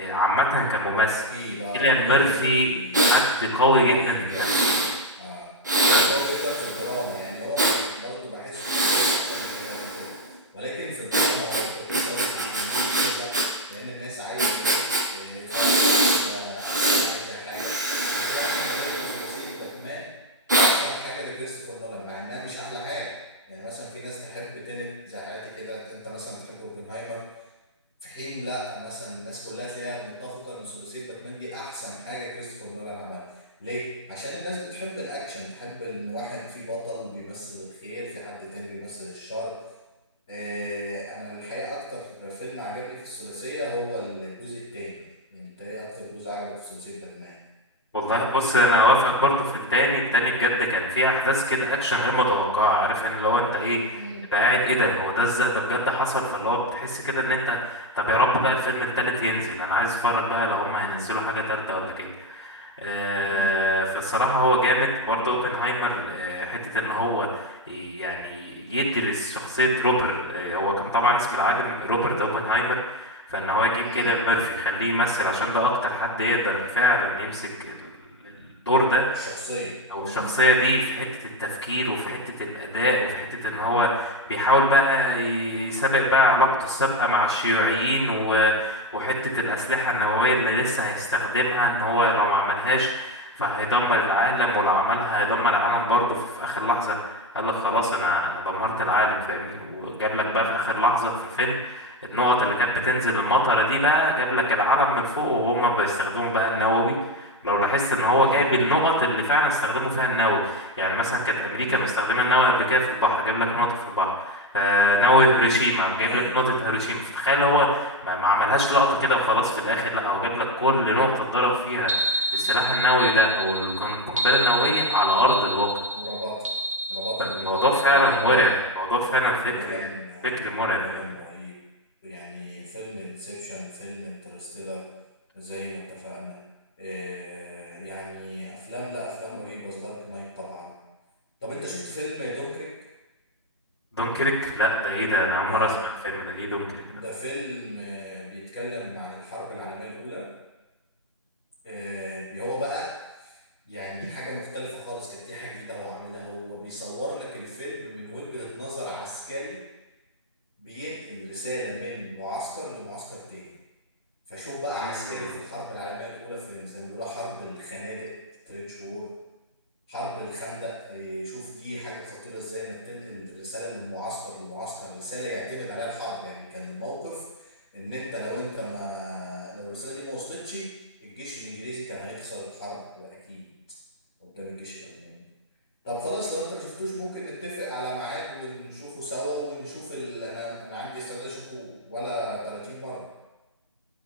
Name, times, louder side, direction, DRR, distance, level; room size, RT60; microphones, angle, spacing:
voice 1, 0.0-1.2 1.7-2.7 3.1-4.8 5.9-6.1 47.9-54.0 54.3-77.7 78.2-79.3 79.9-81.1 81.4-113.7 114.0-125.7 127.2-129.9 130.4-131.0 143.9-145.7 146.0-146.7 146.9-147.0 164.8-165.3, left 1 dB, 55° left, -6 dB, 2.4 m, -23 dB
voice 2, 1.0-3.1 3.8-4.5 5.2-5.5 5.9-13.4 13.7-14.8 15.1-20.1 20.5-23.1 23.5-27.4 28.0-39.6 40.3-45.0 45.3-47.4 53.9-54.2 60.8-61.1 63.2-63.5 73.8-74.1 79.1-79.7 80.0-80.3 100.2-100.5 108.1-108.5 111.6-111.9 116.0-116.3 125.9-126.4 126.9-128.6 129.5-131.5 132.0-134.8 135.3-136.4 136.8-140.7 141.4-142.7 145.4-145.8 146.9-150.3 151.6-153.3 153.6-159.6 160.6-163.5 164.3-168.1 168.4-169.1 169.9-180.7 181.0-183.5 184.2-185.2 185.8-193.1, equal, 10° left, -14 dB, 1.3 m, -35 dB
Breathing, 2.9-3.2 4.3-4.9 5.6-7.8 8.5-10.2 11.1-13.5 13.7-13.8 14.4-15.0 15.5-16.2 16.6-17.1 17.5-19.7 20.5-20.7, right 1 dB, 35° right, 1.0 m, -23 dB
sound 1, 121.9-128.5, equal, 85° right, 1.3 m, -29 dB
12.5 x 7.6 x 2.2 m, 1.1 s
figure-of-eight pair, 165°, 16 cm